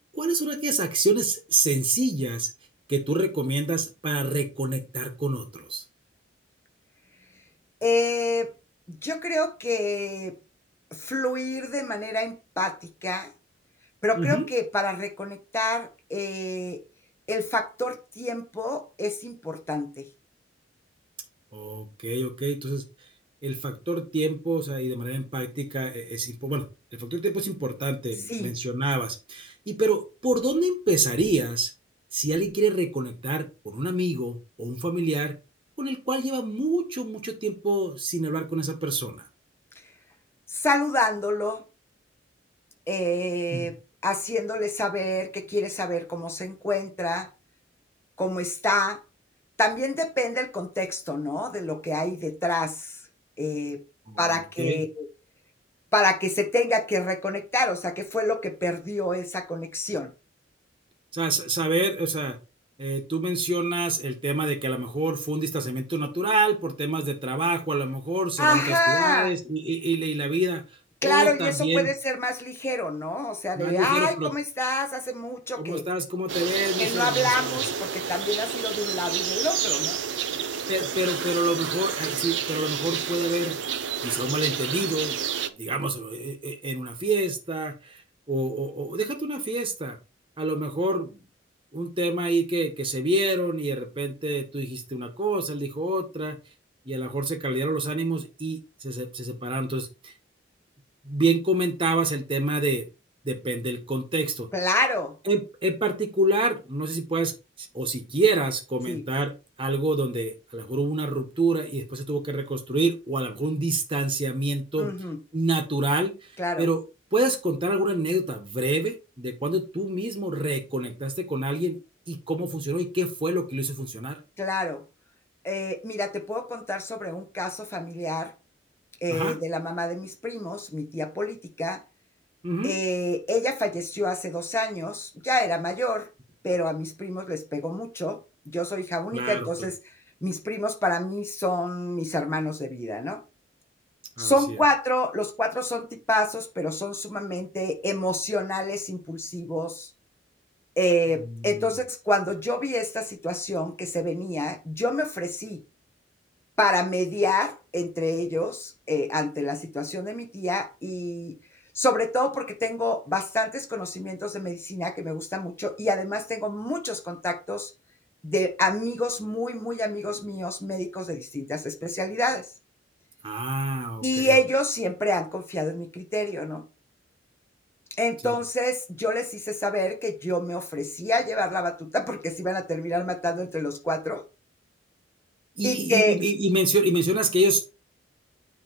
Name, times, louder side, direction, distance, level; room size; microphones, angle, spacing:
voice 1, 0.1-2.5 2.9-5.8 14.1-14.4 21.5-22.8 23.4-26.7 26.9-31.7 32.1-35.3 35.8-39.2 43.5-43.7 54.1-54.8 61.1-62.4 62.8-70.6 71.0-71.9 73.6-74.3 75.6-77.6 80.7-83.6 84.0-85.2 85.5-88.0 88.3-90.0 90.4-91.2 91.7-96.4 96.8-100.1 101.0-102.9 103.2-104.5 105.3-107.3 107.7-109.3 109.6-114.9 115.3-116.1 116.6-116.8 117.1-121.8 122.1-124.2 129.1-129.4 132.4-132.8 139.1-139.7 144.2-144.6 151.3-151.8 173.2-174.4 178.2-178.4 185.6-187.6, right 2 dB, 30° right, 1.5 m, -27 dB
voice 2, 7.8-8.5 8.9-10.3 10.9-13.3 14.0-16.8 17.3-20.0 28.3-28.5 40.5-41.6 42.9-43.8 44.0-47.3 48.2-49.0 49.6-53.0 53.4-53.8 54.2-55.0 55.9-60.1 68.4-69.4 71.0-75.8 76.8-80.0 104.5-105.1 108.9-109.0 114.8-115.2 116.4-116.7 124.4-124.8 125.4-128.3 129.0-131.8 132.6-136.1 136.4-138.2 138.5-139.7 140.2-143.2 144.2-149.9 150.8-155.6 156.6-161.3 161.7-167.7 168.2-172.5 174.0-176.6 178.0-184.2 185.6-186.1, left 1 dB, 15° left, 1.2 m, -27 dB
sound 1, 76.3-85.5, right 8 dB, 90° right, 0.7 m, -29 dB
9.4 x 3.4 x 4.7 m
head